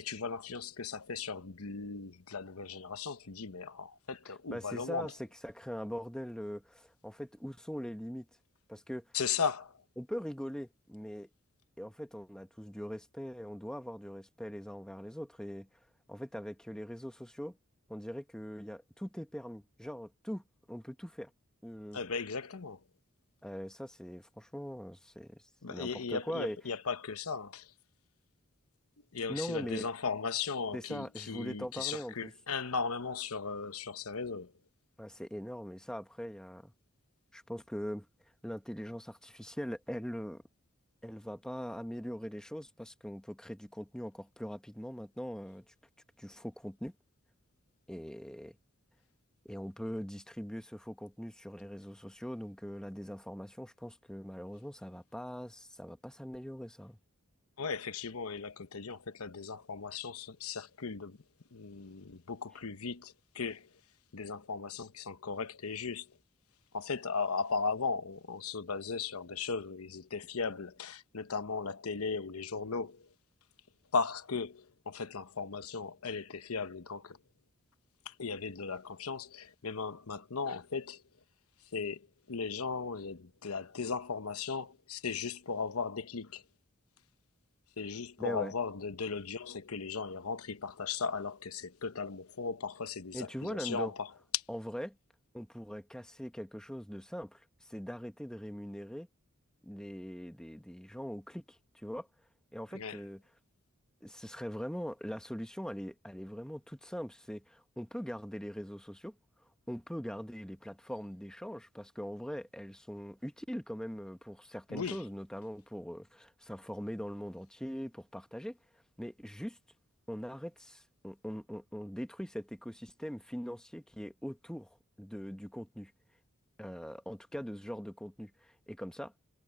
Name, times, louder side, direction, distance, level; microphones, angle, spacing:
voice 1, 0.0-5.1 9.1-9.8 21.9-22.8 25.6-27.7 29.1-34.5 57.6-61.2 61.5-63.7 64.1-66.1 66.7-73.1 73.9-77.2 78.0-81.0 81.7-86.4 87.8-94.4 102.7-103.0 114.7-115.0, left 5 dB, 85° left, 1.0 m, -37 dB
voice 2, 4.5-8.2 8.7-9.1 10.0-11.3 11.8-15.7 16.1-17.6 17.9-21.3 21.6-22.0 23.4-25.4 25.7-26.6 29.3-29.8 30.7-32.3 35.0-36.7 37.3-38.1 38.4-40.4 41.0-45.7 46.2-46.9 47.9-48.6 49.4-57.0 88.2-88.5 93.1-93.9 94.5-94.9 95.3-99.1 99.6-102.1 102.5-103.2 104.0-109.1 109.7-118.6 119.0-119.6 120.1-125.9 126.6-129.1, equal, 5° left, 1.2 m, -42 dB
head